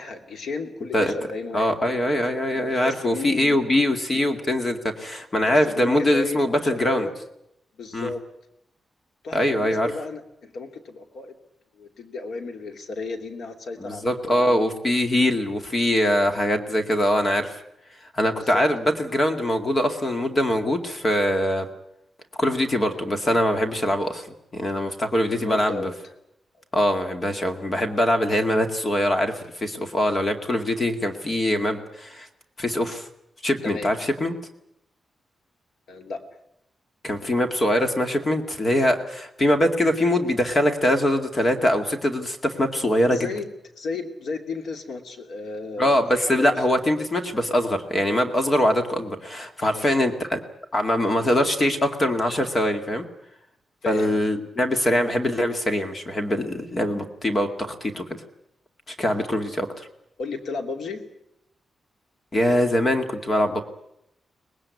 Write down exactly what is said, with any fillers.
جيشين، كل ت- جيش ت- زعيم واحد. اه ايوه ايوه ايوه ايوه أيوة، عارف، وفي اي وفي وبي وسي وبتنزل ت... ما انا عارف ده وفي موديل اسمه زعيم باتل جراوند. ومساعد. امم. بالظبط. تحفه ايوه ايوه الميزه دي عارف. بقى، أنا انت ممكن تبقى قائد وتدي اوامر للسريه دي انها تسيطر على بالظبط اه، مكان. وفي هيل وفي آه، حاجات زي كده، اه انا عارف. انا كنت عارف بالظبط. باتل جراوند موجوده اصلا، المود ده موجود في في كول اوف ديوتي برضه، بس انا ما بحبش العبه اصلا يعني. انا لما بفتح كول اوف ديوتي المود بلعب ب- دوت. اه ما بحبهاش قوي، بحب العب اللي هي المابات الصغيره، عارف الفيس اوف. اه لو لعبت كول اوف ديوتي كان في ماب فيس اوف شيبمنت، تمام. عارف شيبمنت؟ آه، لا. كان في ماب صغيرة اسمها شيبمنت، اللي هي في مابات كده، في مود بيدخلك تلاتة ضد تلاتة أو ستة ضد ستة في ماب صغيرة جدا. زي زي زي التيم تيس ماتش اه آه بس لا، هو بس. تيم ديس ماتش بس أصغر، يعني ماب أصغر وعددكم أكبر. فعارفين أنت ما, ما تقدرش تعيش أكتر من عشر ثواني، فاهم؟ فاهم. فاللعب السريع، أنا بحب اللعب السريع، مش بحب اللعب بالطيبة والتخطيط وكده. مش كده حبيت كول اوف ديوتي أكتر. قول لي، بتلعب ببجي؟ يا زمان كنت بلعب بابا.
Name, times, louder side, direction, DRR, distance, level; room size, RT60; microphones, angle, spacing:
voice 1, 0.0-1.7 2.5-3.7 5.5-7.1 7.8-8.2 9.2-11.4 11.7-14.7 18.4-18.6 25.3-25.9 33.6-33.9 35.9-36.2 43.1-43.4 43.7-46.5 49.7-50.0 53.8-54.2 60.2-61.0, left 3 dB, 75° left, 6 dB, 2.9 m, -34 dB
voice 2, 1.5-7.1 7.9-8.1 9.3-9.9 13.8-17.6 18.1-21.7 22.4-24.3 24.5-25.9 26.7-32.3 32.6-33.1 33.4-34.4 37.0-43.3 45.8-50.4 50.7-53.0 53.9-57.5 57.8-58.2 58.9-59.9 62.3-63.6, left 1 dB, 25° left, 7 dB, 2.2 m, -23 dB
24.0 x 19.5 x 9.7 m, 0.80 s
wide cardioid pair, 160°, 0 cm